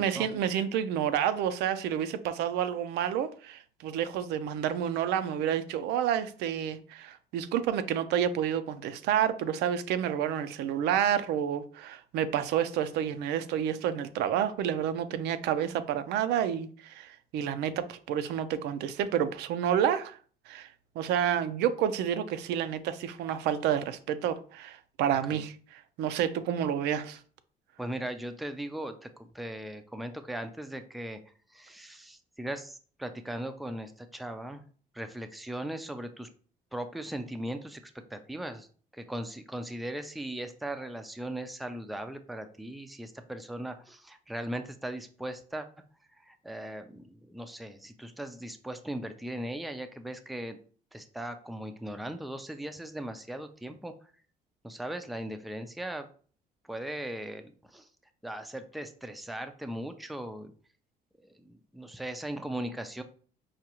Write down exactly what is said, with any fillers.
Me siento, me siento ignorado, o sea, si le hubiese pasado algo malo, pues lejos de mandarme un hola, me hubiera dicho, hola, este, discúlpame que no te haya podido contestar, pero ¿sabes qué? Me robaron el celular o me pasó esto, esto y en esto y esto en el trabajo y la verdad no tenía cabeza para nada y, y la neta, pues por eso no te contesté, pero pues un hola, o sea, yo considero que sí, la neta sí fue una falta de respeto para Ok. mí. No sé, tú cómo lo veas. Pues mira, yo te digo, te, co- te comento que antes de que sigas platicando con esta chava, reflexiones sobre tus propios sentimientos y expectativas, que consi- consideres si esta relación es saludable para ti, si esta persona realmente está dispuesta, eh, no sé, si tú estás dispuesto a invertir en ella, ya que ves que te está como ignorando. Doce días es demasiado tiempo, ¿no sabes? La indiferencia puede hacerte estresarte mucho, no sé, esa incomunicación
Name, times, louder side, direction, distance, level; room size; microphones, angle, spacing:
voice 1, 0.0-20.2 20.5-20.7 21.0-27.2, right 9 dB, 85° right, 0.4 m, -29 dB
voice 2, 27.8-31.2 31.5-34.6 34.9-36.3 36.7-38.7 38.9-45.7 46.2-50.6 50.9-53.9 54.6-56.1 56.7-57.9 58.2-60.5 61.2-63.0, right 1 dB, ahead, 0.4 m, -38 dB
4.9 x 2.3 x 2.9 m
cardioid pair, 110°, 17 cm